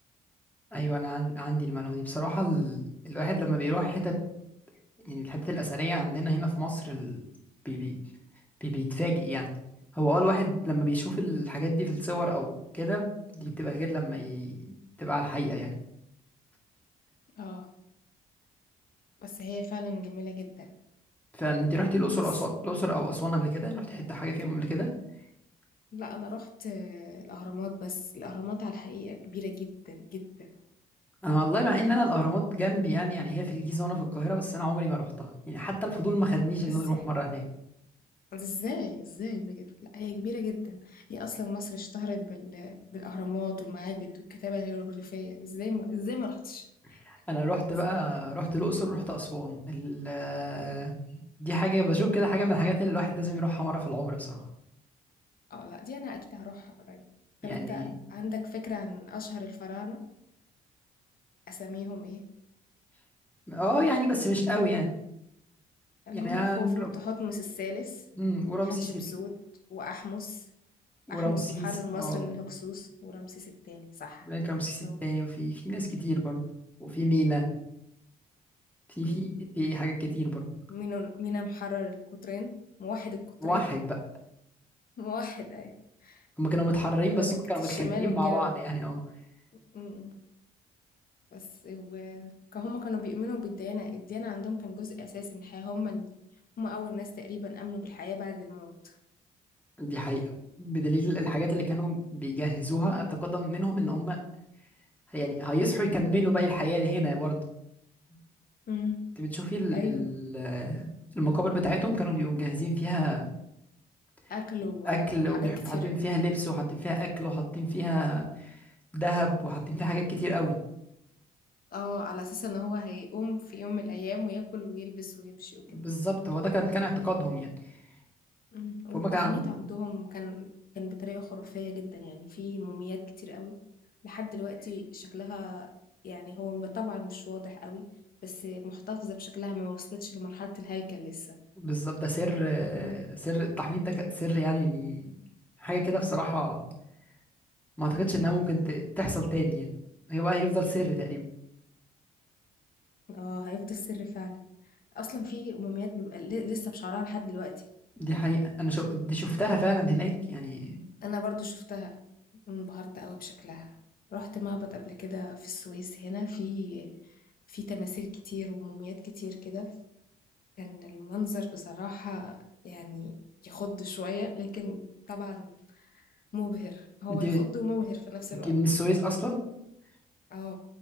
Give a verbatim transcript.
أيوه، أنا عن عندي المعلومة دي. بصراحة ال الواحد لمّا بيروح حتت يعني الحتت الأثرية عندنا هنا في مصر ال بي بي بي بيتفاجئ يعني. هو آه الواحد لمّا بيشوف الحاجات دي في الصور أو كده، دي بتبقى غير لمّا ي تبقى على الحقيقة يعني. اه، بس هي فعلا جميلة جدا. فأنتِ رُحتِ الأقصر بس وأسوان الأقصر أو أسوان قبل كده؟ رُحتِ حتة حاجة فيهم قبل كده؟ لا، انا رحت الاهرامات، بس الاهرامات على الحقيقة كبيرة جدا جدا. أنا والله مع إن أنا الأهرامات جنبي يعني، يعني هي في الجيزة وأنا في القاهرة، بس أنا عمري ما رُحتها، يعني حتى الفضول ما خدنيش إن نروح ازاي؟ مرة هناك. ازاي ازاي بجد؟ لا، هي كبيرة جدا. هي اصلا مصر اشتهرت بال... بالاهرامات والمعابد والكتابة الهيروغليفية. ازاي ما... ازاي ما رحتش؟ أنا رُحت ازاي؟ بقى رُحت الأقصر ورُحت أسوان. ال دي حاجة باشوف كده حاجة من الحاجات اللي الواحد لازم يروحها مرة في العمر بصراحة. اه، لا، دي انا اكيد هروحها قريب. طب انت يعني عندك فكرة عن اشهر الفراعنة؟ اساميهم ايه؟ آه، يعني بس مش أوي يعني. يعني ممكن خوفو، أنا تحتمس الثالث، إمم، ورمسيس ال وحتشبسوت، وأحمس. أحمس ورمسيس محرر مصر من آه، الهكسوس، ورمسيس الثاني، صح. الملك رمسيس برافو. التاني، وفي في ناس كتير برضه، وفي مينا، في في في حاجات كتير برضه. مين مين محرر القطرين، موحد القطرين. موحّد بقى. موحد، أيوة. هُم كانوا متحرّرين بيقول بس هُم لك كانوا الشمال متخانقين مع بعض والجنوب. يعني آه. م- م. بس وهم كانوا بيؤمنوا بالديانة. الديانة عندهم كان جزء أساسي من الحياة. هم ال- هم أول ناس تقريبا آمنوا بالحياة بعد الموت. دي حقيقة. بدليل الحاجات اللي كانوا بيجهّزوها أتقدّم منهم إن هُم يعني هيصحوا يكمّلوا باقي الحياة هنا برضه. مم. أنتِ بتشوفي ال أيوة. ال المقابر بتاعتهم كانوا بيبقوا مجهّزين فيها أكل و- أكل، وحاجات وبيح كتيرة حاطين فيها جدا. لبس، وحاطين فيها أكل، وحاطين فيها دهب، وحاطين فيها حاجات كتير أوي. اه، على أساس إن هو هيقوم في يوم من الأيام وياكل ويلبس ويمشي وكده. بالضبط، هو ده كان كان اعتقادهم يعني. مم. فهُم كان والتحنيط عن عندهم كان كان بطريقة خرافية جدا. يعني في موميات كتير قوي لحد دلوقتي شكلها، يعني هو طبعا مش واضح قوي، بس محتفظة بشكلها، ما وصلتش لمرحلة الهيكل لسه. بالضبط، ده سر سر التحنيط ده كان سر يعني حاجة كده بصراحة ما أعتقدش إنها ممكن ت تحصل تاني يعني. هو هيفضل سر تقريبًا. اه، هيفضل سر فعلا. اصلا في موميات بيبقى ل- لسه بشعرها لحد دلوقتي. دي حقيقة. أنا شو دي شُفتها فعلًا هناك يعني. انا برضو شفتها، انبهرت قوي بشكلها. رحت معبد قبل كده في السويس، هنا في في تماثيل كتير وموميات كتير كده. كان المنظر بصراحة يعني يخض شوية، لكن طبعا مبهر. هو أنتِ يخض ومبهر في نفس أنتِ من الوقت. السويس أصلًا؟ اه.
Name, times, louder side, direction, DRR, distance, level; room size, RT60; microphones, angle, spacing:
voice 1, 0.7-4.2 5.0-7.2 7.6-7.9 8.6-9.5 9.9-15.7 21.3-24.9 31.2-37.4 47.1-54.4 57.4-58.0 63.5-64.9 66.1-66.9 68.2-68.9 71.1-71.7 71.9-72.3 74.3-76.4 76.8-77.6 79.0-79.3 79.6-80.4 83.4-84.0 86.4-89.0 99.8-100.3 100.6-104.2 105.1-107.4 109.2-113.2 114.8-118.6 118.9-120.6 125.7-127.5 128.9-129.5 141.6-145.1 145.6-146.6 147.8-149.7 150.1-151.2 158.0-160.9 177.1-177.4 178.4-179.4, equal, 10° left, -1 dB, 2.4 m, -29 dB
voice 2, 17.4-17.7 19.2-20.7 22.1-22.3 25.9-30.5 36.7-37.0 38.3-47.0 55.5-57.1 57.4-60.0 61.5-62.3 66.1-68.0 68.7-69.4 69.7-70.4 71.1-74.3 74.8-75.0 79.0-79.3 80.7-83.7 85.0-85.7 86.0-86.3 87.1-88.5 89.7-90.1 91.3-96.1 96.6-99.0 108.7-109.0 109.7-110.1 114.3-116.0 121.7-125.8 128.5-133.6 134.0-135.7 136.0-137.9 138.2-141.4 142.8-143.1 148.0-148.5 153.1-154.4 154.9-157.6 161.0-162.0 162.5-163.7 164.1-166.9 167.5-169.8 170.6-173.2 173.4-176.0 176.3-178.5 180.3-180.6, left 4 dB, 50° left, 5 dB, 1.2 m, -37 dB
8.4 x 4.6 x 3.3 m, 0.81 s
hypercardioid pair, 50°, 19 cm